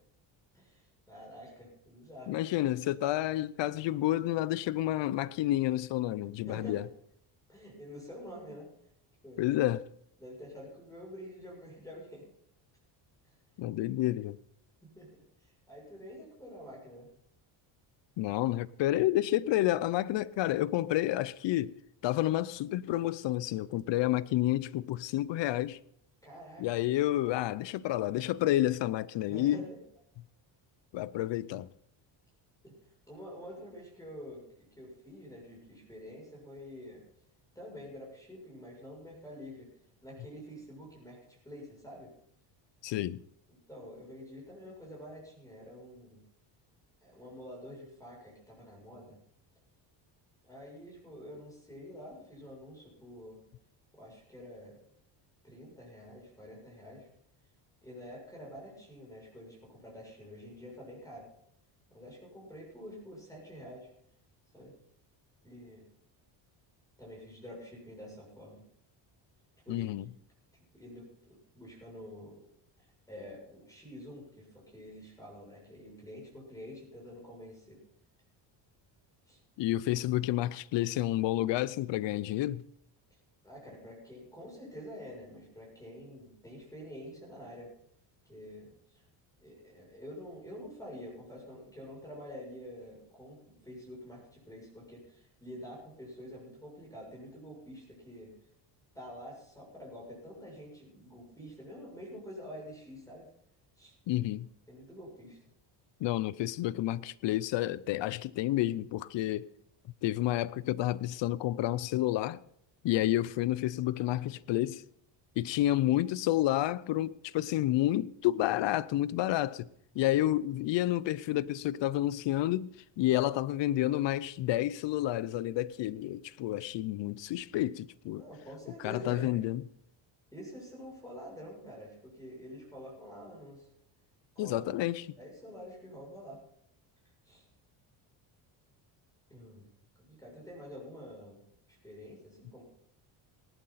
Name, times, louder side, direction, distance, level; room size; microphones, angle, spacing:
voice 1, 0.5-2.4 6.4-6.9 7.5-8.7 9.2-9.4 10.2-12.2 13.2-13.3 14.8-17.1 26.2-26.8 29.3-29.8 32.6-32.8 33.1-34.4 34.7-37.0 37.6-39.7 40.0-42.1 43.5-46.2 47.0-49.2 50.4-53.4 53.9-54.8 55.4-57.1 57.8-61.3 61.9-63.9 64.5-64.7 65.4-65.9 67.0-68.6 69.6-69.9 70.5-72.5 72.8-77.8 79.3-79.4 83.1-83.2 83.4-87.7 88.2-89.0 89.4-98.3 99.0-103.3 103.8-103.9 104.7-105.4 128.1-129.3 130.3-133.7 134.4-134.6 135.2-136.4 137.2-137.5 139.3-139.7 140.0-141.4 141.7-142.6, equal, 5° left, 7.2 m, -47 dB
voice 2, 2.3-6.8 9.4-9.8 13.6-14.4 18.2-21.7 22.0-25.8 26.6-29.6 30.9-31.7 42.8-43.2 69.7-70.0 79.6-82.6 104.1-104.5 106.0-109.5 110.0-112.4 112.8-114.8 115.4-119.7 119.9-128.2 128.8-129.6 134.4-135.0, left 14 dB, 60° left, 0.7 m, -30 dB
18.5 x 12.0 x 4.2 m
cardioid pair, 100°, 50 cm